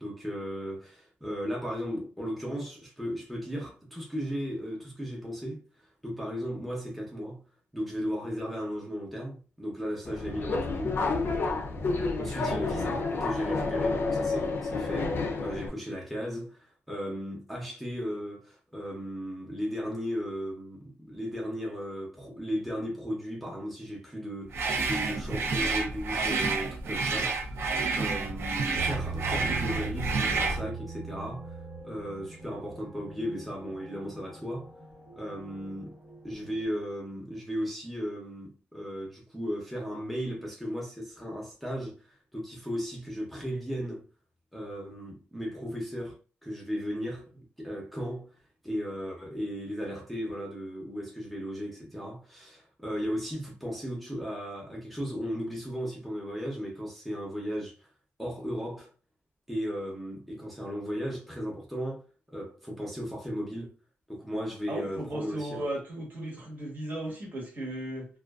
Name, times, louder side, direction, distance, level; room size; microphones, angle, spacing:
voice 1, 0.0-5.6 6.0-7.4 7.7-11.0 11.9-15.2 15.4-31.5 31.8-34.7 35.2-36.0 36.2-44.1 44.5-48.3 48.6-57.8 58.2-58.9 59.5-63.7 64.1-65.7, equal, ahead, 0.6 m, -36 dB
Subway metro underground, 10.0-15.7, left 3 dB, 55° left, 0.4 m, -30 dB
sound 1, 24.5-30.6, right 4 dB, 65° right, 0.4 m, -29 dB
sound 2, 28.8-36.6, right 5 dB, 85° right, 1.2 m, -41 dB
voice 2, 64.7-68.1, right 1 dB, 45° right, 1.0 m, -36 dB
2.4 x 2.2 x 2.2 m
wide cardioid pair, 170°, 5 cm